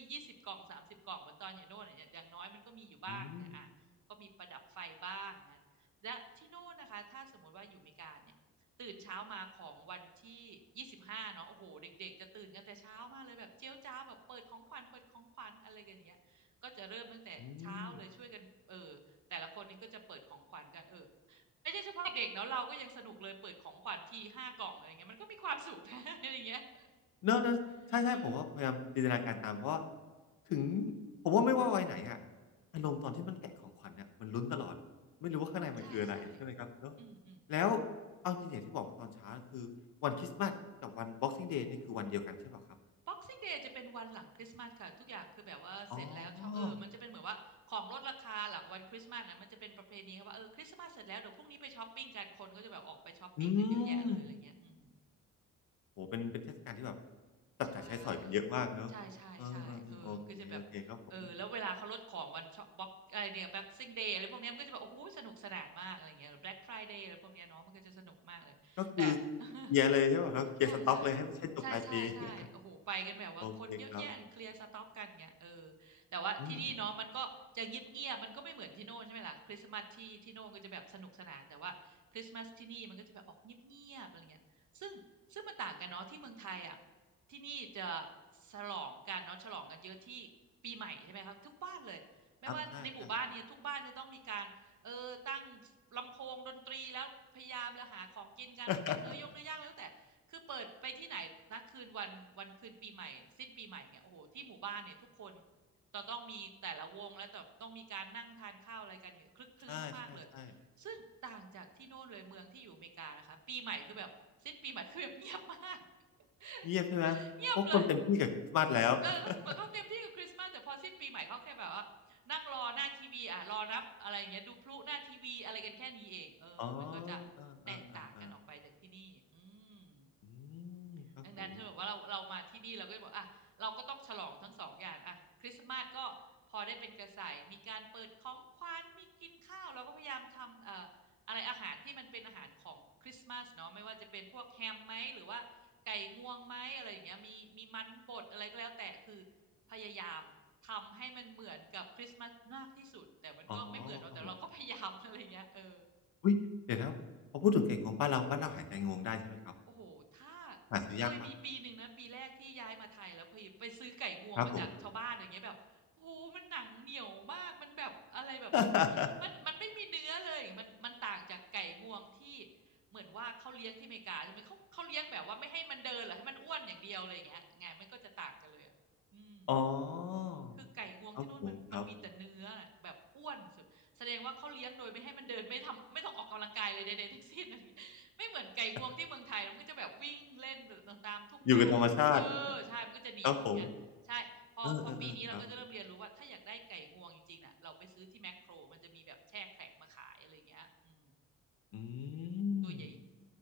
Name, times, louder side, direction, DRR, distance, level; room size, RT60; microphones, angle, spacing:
voice 1, 0.0-3.7 4.2-5.6 6.0-8.3 8.8-14.9 15.1-19.0 19.3-26.9 28.1-28.3 35.8-36.4 37.0-37.4 43.1-54.9 57.7-58.3 58.9-60.6 61.1-69.1 69.4-69.7 70.6-71.0 71.6-77.3 77.5-84.4 84.7-85.0 85.3-86.7 87.3-88.1 88.4-90.3 90.6-92.0 92.4-97.1 97.3-99.9 100.3-105.4 105.9-114.1 114.4-115.8 116.4-116.7 117.0-117.9 119.0-127.2 127.7-130.1 131.2-136.1 136.5-140.9 141.3-145.4 145.9-149.2 149.7-150.3 150.6-155.8 159.7-160.6 161.0-165.5 166.0-168.5 169.2-172.5 172.9-177.9 178.2-178.7 179.1-179.5 180.6-191.8 192.1-193.7 194.0-194.3 194.6-194.7 195.0-200.9 202.6-203.0, right 5 dB, 60° right, 6 dB, 1.5 m, -45 dB
voice 2, 3.1-3.5 17.4-18.0 27.2-27.6 27.9-29.8 30.5-30.9 31.2-32.2 32.7-33.5 33.8-33.9 34.2-34.7 35.2-36.9 37.5-37.8 38.2-39.7 40.0-40.5 40.8-42.6 45.9-46.8 53.4-54.3 56.0-56.9 57.6-58.9 59.4-61.0 68.8-69.2 69.7-72.5 73.4-74.0 76.4-76.6 92.5-92.9 98.7-99.1 109.7-110.5 116.6-117.2 117.7-119.3 126.6-127.8 128.2-128.3 130.3-131.6 153.5-154.3 156.2-156.4 156.7-157.0 157.3-159.4 160.7-161.1 164.4-164.7 168.5-169.1 179.5-180.5 181.2-181.9 191.5-192.2 193.2-193.7 194.6-195.4 201.7-203.0, left 7 dB, 85° left, 8 dB, 1.1 m, -34 dB
12.0 x 6.6 x 5.4 m, 1.3 s
cardioid pair, 80°, 33 cm